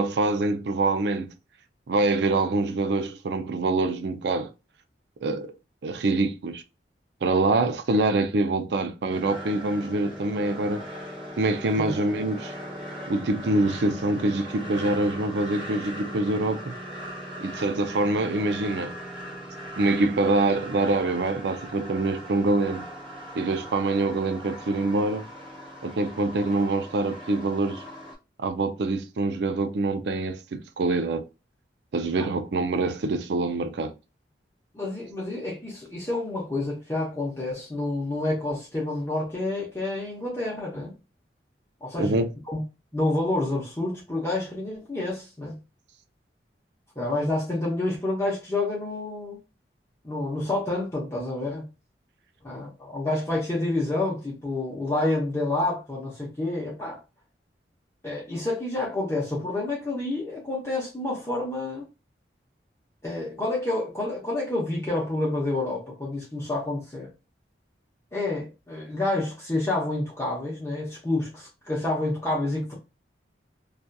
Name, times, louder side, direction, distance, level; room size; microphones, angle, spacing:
voice 1, 0.0-1.3 1.9-4.5 5.2-5.5 5.8-6.6 7.2-10.8 11.4-12.5 13.1-16.7 17.4-18.9 19.8-22.9 23.3-25.2 25.8-27.8 28.4-31.2 31.9-33.9 42.0-42.3, right 2 dB, 70° right, 0.4 m, -25 dB
sound 1, 9.1-28.1, equal, 25° right, 1.0 m, -39 dB
voice 2, 34.7-40.9 41.8-42.6 42.9-45.6 47.0-49.4 50.0-51.7 52.4-57.0 58.0-61.9 63.0-67.1 68.1-72.7, left 2 dB, 15° left, 0.7 m, -29 dB
2.7 x 2.4 x 2.2 m
head